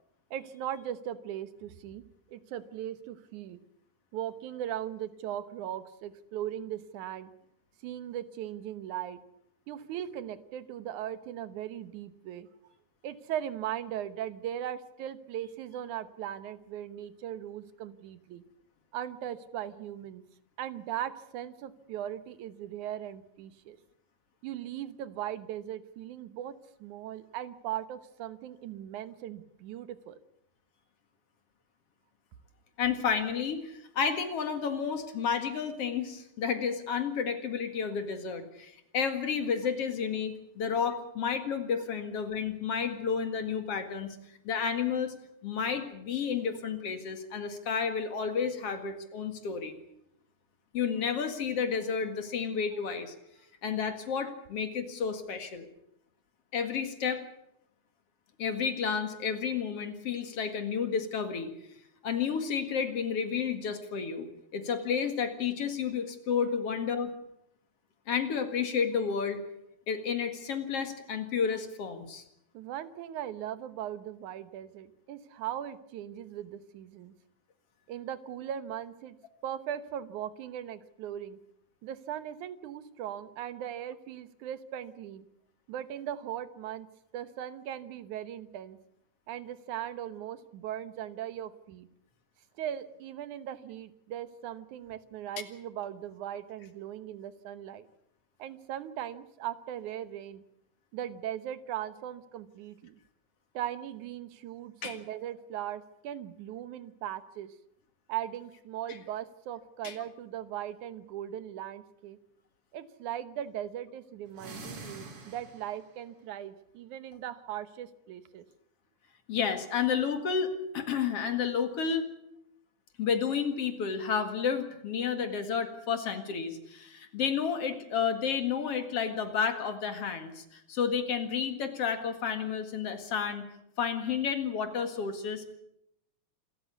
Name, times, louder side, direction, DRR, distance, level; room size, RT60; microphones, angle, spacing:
voice 1, 0.3-2.0 2.3-3.6 4.1-7.3 7.8-9.2 9.7-12.5 13.0-18.4 18.9-20.2 20.6-23.8 24.4-30.2 72.5-77.1 77.9-79.2 79.4-81.4 81.8-85.3 85.7-86.9 87.1-88.8 89.3-91.9 92.6-97.9 98.4-100.4 100.9-103.0 103.5-107.6 108.1-112.2 112.7-118.4, right 11 dB, 90° right, 13 dB, 2.6 m, -39 dB
voice 2, 32.8-44.2 44.4-45.1 45.4-49.8 50.7-53.1 53.6-55.7 56.5-57.2 58.4-61.5 62.0-67.1 68.1-69.4 69.9-72.2 104.8-105.0 109.8-110.0 119.3-122.0 123.0-133.4 133.8-135.5, left 6 dB, 55° left, 8 dB, 2.8 m, -31 dB
sound 1, 114.3-115.9, right 2 dB, 50° right, 3.7 m, -45 dB
27.5 x 13.5 x 8.4 m, 0.78 s
omnidirectional pair, 3.3 m